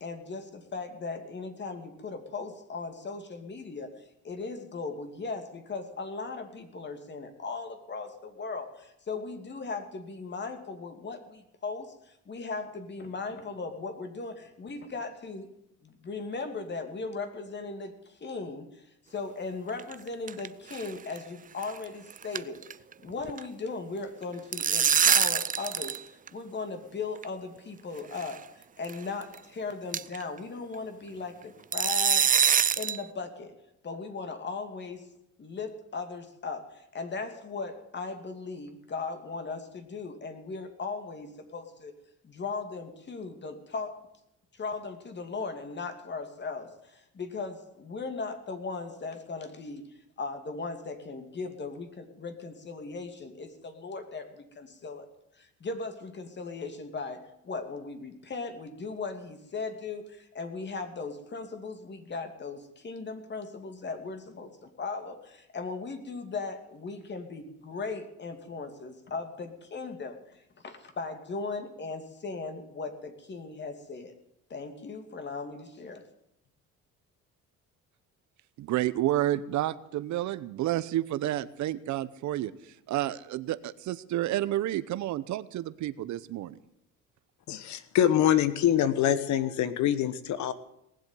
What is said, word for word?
And just the fact that anytime you put a post on social media, it is global. Yes, because a lot of people are seeing it all across the world. So we do have to be mindful with what we post. We have to be mindful of what we're doing. We've got to remember that we're representing the King. So, and representing the King, as you've already stated, what are we doing? We're going to empower others. We're going to build other people up and not tear them down. We don't want to be like the crab in the bucket, but we want to always lift others up. And that's what I believe God wants us to do. And we're always supposed to draw them to the talk, draw them to the Lord and not to ourselves, because we're not the ones that's going to be uh, the ones that can give the recon reconciliation. It's the Lord that reconciliates. Give us reconciliation by what? When we repent, we do what he said to, and we have those principles. We got those kingdom principles that we're supposed to follow. And when we do that, we can be great influencers of the kingdom by doing and saying what the King has said. Thank you for allowing me to share. Great word, Doctor Miller. Bless you for that. Thank God for you. Uh, Sister Edna Marie, come on, talk to the people this morning. Good morning, kingdom blessings and greetings to all.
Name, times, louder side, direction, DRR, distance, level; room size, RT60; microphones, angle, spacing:
voice 1, 0.0-15.5 15.8-18.9 19.1-22.6 23.0-32.3 32.8-33.5 33.8-35.1 35.4-41.9 42.2-44.0 44.5-49.8 50.2-55.1 55.4-74.1 74.5-76.0, left 4 dB, 35° left, 7 dB, 2.7 m, -38 dB
sound 1, 19.7-20.5 20.7-20.9 21.2-21.3 21.6-21.8 22.1-22.9 23.2-23.4 24.2-26.0 26.3-26.4 27.2-27.3 28.2-28.4 28.8-28.9 29.3-29.4 29.9-30.2 31.7-33.0, right 7 dB, 30° right, 0.5 m, -25 dB
voice 2, 78.6-82.5 82.9-86.6, right 14 dB, 70° right, 16 dB, 0.9 m, -30 dB
voice 3, 87.5-90.5, left 10 dB, 70° left, 13 dB, 1.3 m, -25 dB
19.5 x 7.8 x 9.3 m, 0.83 s
cardioid pair, 105°, 29 cm